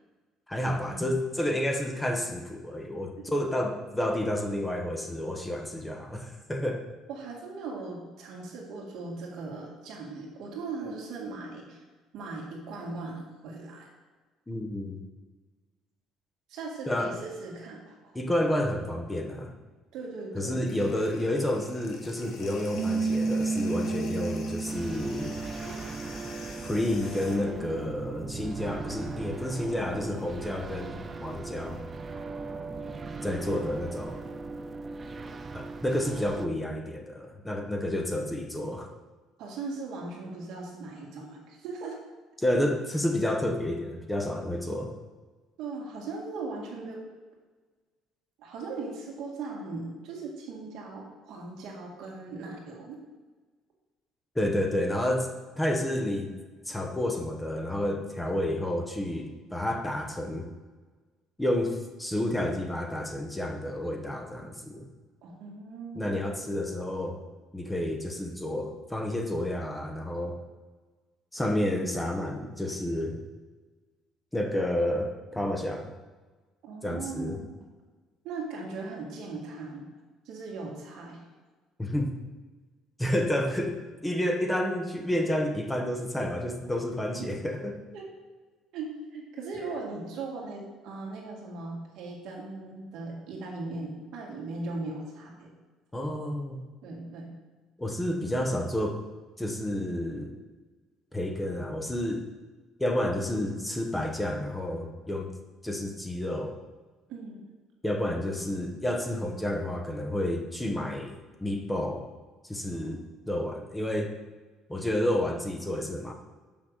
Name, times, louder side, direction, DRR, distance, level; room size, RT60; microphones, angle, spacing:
voice 1, 0.5-6.8 14.5-15.0 16.9-17.2 18.1-19.5 20.3-25.3 26.6-31.8 33.2-34.2 35.5-38.9 42.4-44.9 54.3-55.3 55.6-56.3 56.7-60.5 61.4-64.9 65.9-67.2 67.5-70.4 71.3-73.2 74.3-75.9 76.8-77.4 81.8-82.1 83.0-83.7 84.0-87.8 95.9-96.7 97.8-99.0 99.4-100.3 101.1-102.2 102.8-105.3 105.6-106.6 107.8-112.1 112.4-114.1 114.7-116.1, left 1 dB, 5° left, 3 dB, 0.8 m, -30 dB
voice 2, 7.1-11.8 12.1-13.9 16.5-18.1 19.9-20.6 39.4-42.0 45.6-47.0 48.4-53.0 65.2-66.4 76.6-77.6 78.2-79.8 80.3-81.2 87.2-87.3 87.9-88.1 88.7-95.5 96.8-97.3 107.1-107.4 112.7-113.0, right 3 dB, 55° right, -2 dB, 2.0 m, -39 dB
sound 1, 20.7-27.4, left 4 dB, 50° left, 1.0 m, -46 dB
Bass guitar, 22.7-29.0, right 3 dB, 85° right, 2.3 m, -33 dB
Phased Harmonics background noise, 24.7-36.5, right 4 dB, 20° right, 0.3 m, -39 dB
6.2 x 5.2 x 6.5 m, 1.3 s
cardioid pair, 175°, 0 cm